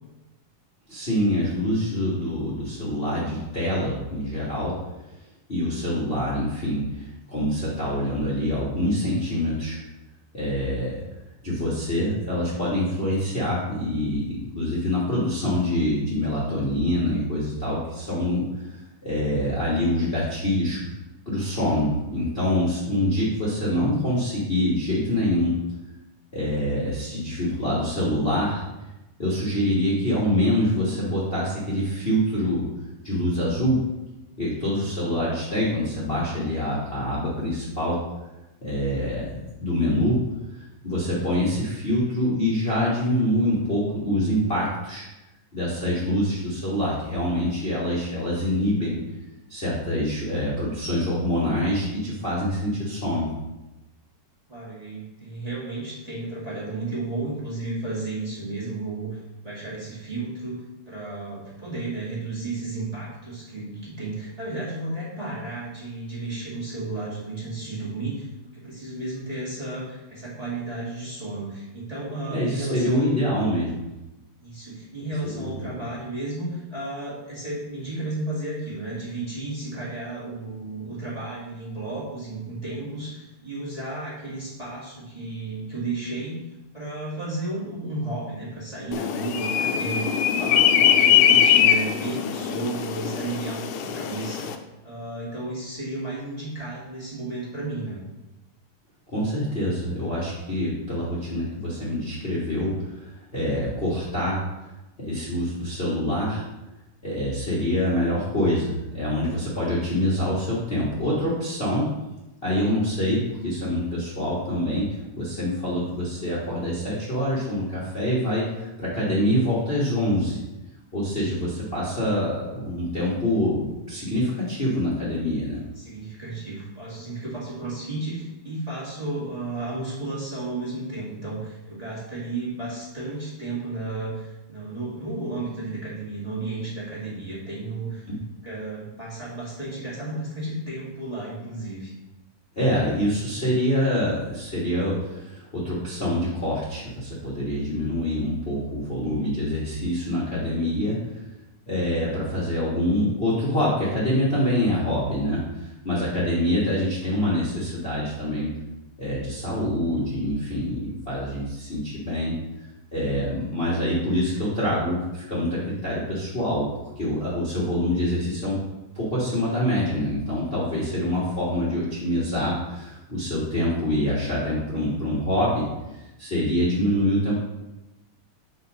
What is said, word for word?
Sim, as luzes do do do celular, de tela em geral, e o celular, enfim, como você está olhando ali alguns centímetros, eh, de você, elas podem influenciar e inclusive na produção de de melatonina e coisa e tal, que são, eh, ali os gatilhos para o sono. Então, se um dia que você não conseguir de jeito nenhum, eh, se desvincular do celular, eu sugeriria que ao menos você botasse aquele filtro de luz azul, que todos os celulares têm, quando você baixa ali a a aba principal, eh, do menu, você põe esse filtro e já diminui um pouco os impactos dessas luzes do celular, que realmente elas elas inibem certas, eh, produções hormonais que te fazem sentir sono. Claro, e e realmente tem atrapalhado muito. Eu vou inclusive fazer isso mesmo, vou baixar esse filtro para pra poder, né, reduzir esses impactos que que tem. Na verdade, eu vou até parar de de mexer no celular justamente antes de dormir, porque eu preciso mesmo ter essa essa qualidade de sono. Então, hã, É, em isso seria o relação ideal mesmo. Isso. Em relação ao Seria. trabalho mesmo, ah, você me indica mesmo fazer aquilo, né, dividir se calhar o o trabalho em blocos, em em tempos, e usar aquele espaço que que eu deixei para fazer um um hobby, né, para sair na rua, para ter falar com gente, né, ver pessoas, aliviar um pouco a cabeça. Hã, então esse seria o mais indicado nesse momento para mim, né. Com certeza, eu acho que pela rotina que você me descreveu, eh, cortar esse uso do celular, eh, seria a melhor coisa. É onde você pode otimizar o seu tempo. Outra opção, aí eu não sei, porque isso é muito pessoal também, você me falou que você acorda às sete horas, toma um café e vai para academia e volta às onze. Ou seja, você passa um tempo significativo na academia, né? Significativo. Faço assim, porque eu faço crossfit e faço, hã, a musculação ao mesmo tempo, então eu gasto ali bastante tempo na na no no âmbito ali da academia, no ambiente da academia. Eu tenho, hã, passado bastante gastado bastante tempo lá, inclusive. É, isso seria seria outra opção de corte. Você poderia diminuir um pouco o volume de exercício na academia, eh, para fazer algum outro hobby, porque a academia também é hobby, né. Mas a academia a gente tem uma necessidade também, eh, de saúde, enfim, faz a gente se sentir bem. Eh, mas aí por isso que eu trago, fica muito a critério pessoal, porque o a o seu volume de exercício é um pouco acima da média, né, então talvez seria uma forma de otimizar o seu tempo e achar tempo para um para um hobby, seria diminuir o tempo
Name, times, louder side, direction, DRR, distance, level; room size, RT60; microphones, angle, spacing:
voice 1, 0.9-4.7 5.5-9.8 10.3-11.0 11.4-20.8 21.2-25.5 26.3-28.6 29.2-32.6 33.0-33.8 34.4-38.0 38.6-40.2 40.8-45.1 45.5-49.0 49.5-53.3 72.3-73.8 75.4-75.5 99.1-104.4 105.0-106.4 107.0-111.9 112.4-120.4 120.9-125.6 138.1-138.2 142.5-151.2 151.6-158.5 159.0-166.7 166.9-168.6 168.9-175.6 175.9-177.3, left 1 dB, 50° left, -8 dB, 0.6 m, -25 dB
voice 2, 34.6-34.9 54.5-68.3 68.5-73.1 74.4-86.4 86.7-94.6 94.8-98.0 121.2-121.3 125.7-138.1 138.4-141.9, right 2 dB, 15° right, -8 dB, 1.6 m, -33 dB
sound 1, 88.9-94.6, left 9 dB, 85° left, 1.8 m, -21 dB
7.7 x 4.2 x 5.1 m, 0.99 s
omnidirectional pair, 4.0 m